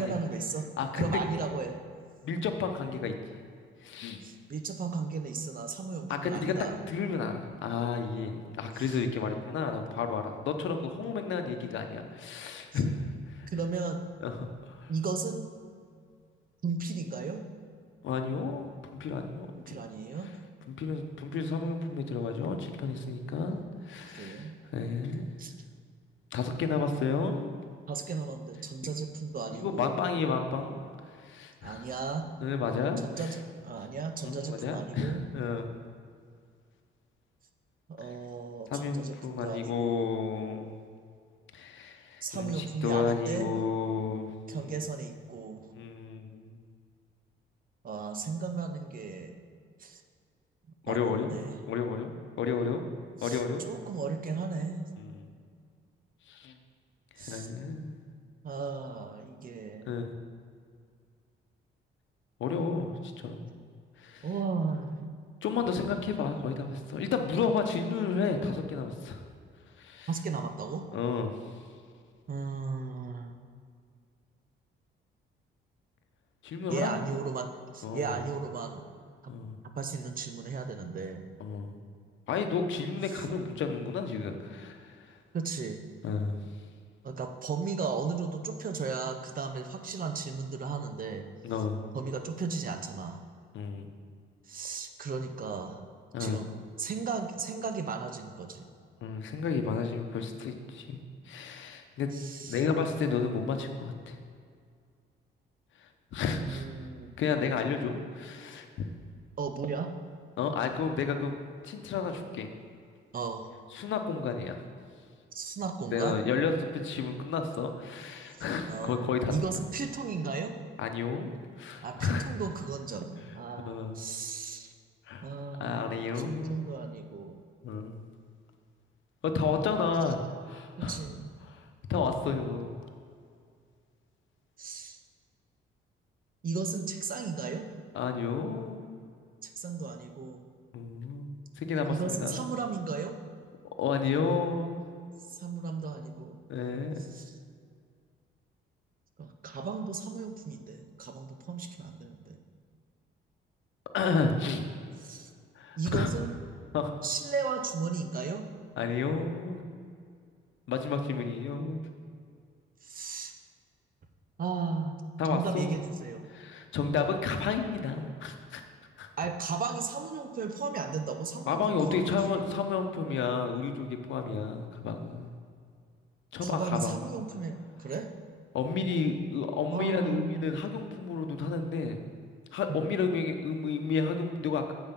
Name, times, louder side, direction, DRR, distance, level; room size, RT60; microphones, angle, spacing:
voice 1, 0.0-1.8 4.2-6.8 8.7-8.8 12.7-12.8 13.5-14.0 14.9-15.5 16.6-17.4 19.5-20.3 24.0-24.6 25.4-25.5 27.9-30.0 31.6-32.4 33.0-35.2 37.9-40.1 42.2-43.5 44.5-45.6 47.8-49.3 49.8-50.0 50.9-51.5 53.2-54.9 57.2-57.5 58.4-60.0 64.2-65.1 67.4-67.5 70.1-70.9 72.3-73.4 76.7-78.9 79.8-81.3 85.3-85.8 87.0-91.3 91.9-93.2 94.5-95.8 96.2-96.5 96.8-98.6 102.1-102.6 106.3-107.1 109.4-110.0 110.5-110.6 113.1-113.5 115.3-116.2 118.4-119.0 119.3-120.5 121.8-124.7 125.2-127.4 130.8-131.3 134.6-135.0 136.4-137.7 139.4-140.4 141.9-143.2 145.3-146.4 147.0-147.3 149.2-152.4 155.0-155.3 155.8-156.4 157.0-158.5 162.8-163.4 164.4-165.0 165.3-166.2 169.2-172.4 176.4-178.1 179.7-180.6 182.7-182.9, right 5 dB, 45° right, 7 dB, 0.8 m, -35 dB
voice 2, 0.8-1.2 2.2-3.1 3.8-4.2 6.1-6.5 6.9-13.5 14.2-14.9 18.0-18.7 18.9-19.5 20.7-25.2 26.3-27.5 29.5-30.8 31.2-31.9 32.4-33.0 34.2-35.7 38.7-40.8 41.5-44.3 44.5-44.7 45.7-46.6 50.8-51.4 51.7-52.8 53.2-53.6 55.2-55.3 56.3-56.6 57.2-58.0 59.9-60.1 62.4-63.4 64.0-64.3 65.4-69.2 69.8-70.1 70.9-71.3 76.4-77.0 77.8-78.2 79.3-79.6 81.4-81.8 82.3-85.0 86.0-86.4 91.4-91.8 93.5-93.9 96.1-96.4 99.0-101.0 101.3-102.1 102.4-104.2 106.1-106.7 107.2-108.9 110.4-111.4 111.6-112.5 113.7-114.6 115.9-119.4 120.8-121.3 121.6-122.3 123.6-124.0 125.1-125.3 125.6-126.7 127.6-128.0 129.3-130.2 130.5-131.0 131.5-131.6 131.9-132.8 137.9-138.8 140.7-141.3 141.6-142.4 143.8-144.8 146.5-147.2 153.9-154.7 155.6-156.1 156.7-156.9 158.8-159.6 160.7-161.8 165.2-165.7 166.3-168.6 169.0-169.1 171.5-175.3 176.3-177.0 178.5-182.0 182.5-184.7, left 5 dB, 75° left, 6 dB, 0.9 m, -32 dB
8.0 x 5.1 x 5.8 m, 2.1 s
cardioid pair, 90°, 20 cm